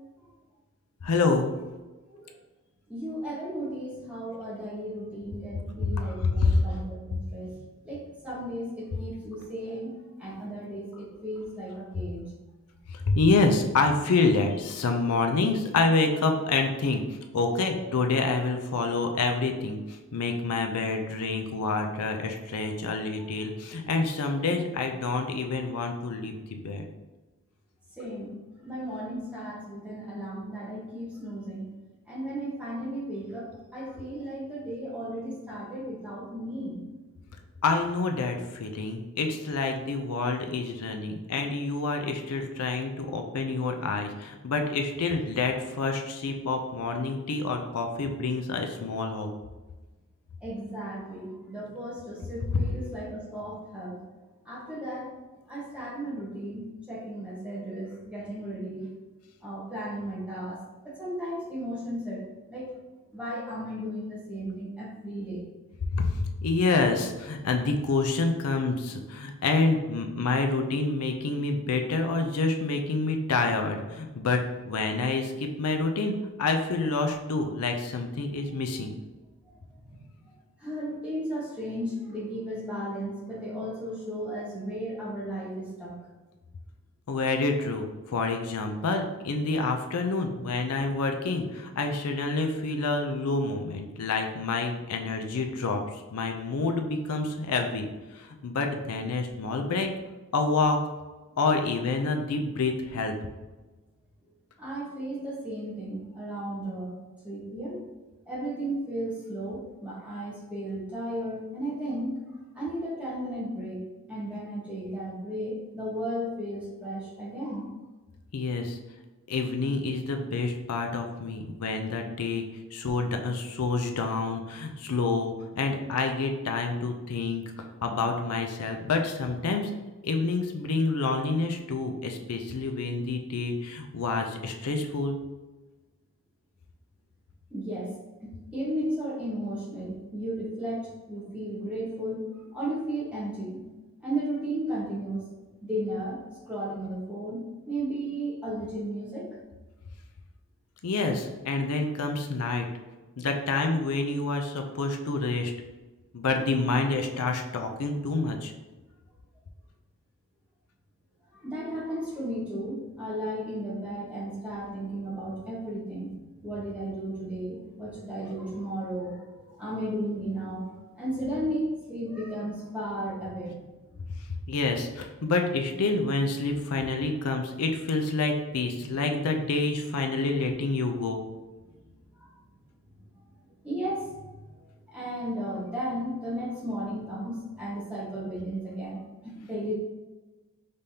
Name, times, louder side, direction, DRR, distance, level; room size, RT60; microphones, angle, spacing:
voice 1, 1.0-1.5 5.8-6.7 12.9-17.0 17.3-26.9 37.6-49.3 52.4-52.6 65.9-66.1 66.4-78.9 87.1-95.8 96.1-97.9 98.1-99.9 100.3-100.8 101.4-103.1 118.3-118.8 119.3-122.4 122.7-127.4 127.8-129.7 130.0-135.2 150.8-152.7 153.2-155.5 156.1-158.5 174.5-181.2, left 3 dB, 90° left, 4 dB, 0.5 m, -27 dB
voice 2, 2.9-12.2 28.0-28.3 28.6-31.7 32.1-36.8 50.4-54.0 54.4-55.1 55.5-56.6 56.9-58.9 59.4-60.6 60.8-62.2 62.5-62.7 63.1-65.5 80.6-85.9 104.6-106.9 107.2-107.8 108.3-112.2 112.5-113.8 114.1-117.7 137.5-137.9 138.2-143.6 144.0-145.2 145.6-146.2 146.5-149.3 161.4-166.1 166.4-170.7 170.9-173.5 178.8-178.9 182.2-182.3 183.6-184.4 184.9-189.7, right 1 dB, 5° right, -7 dB, 1.2 m, -34 dB
5.2 x 3.4 x 2.8 m, 1.2 s
head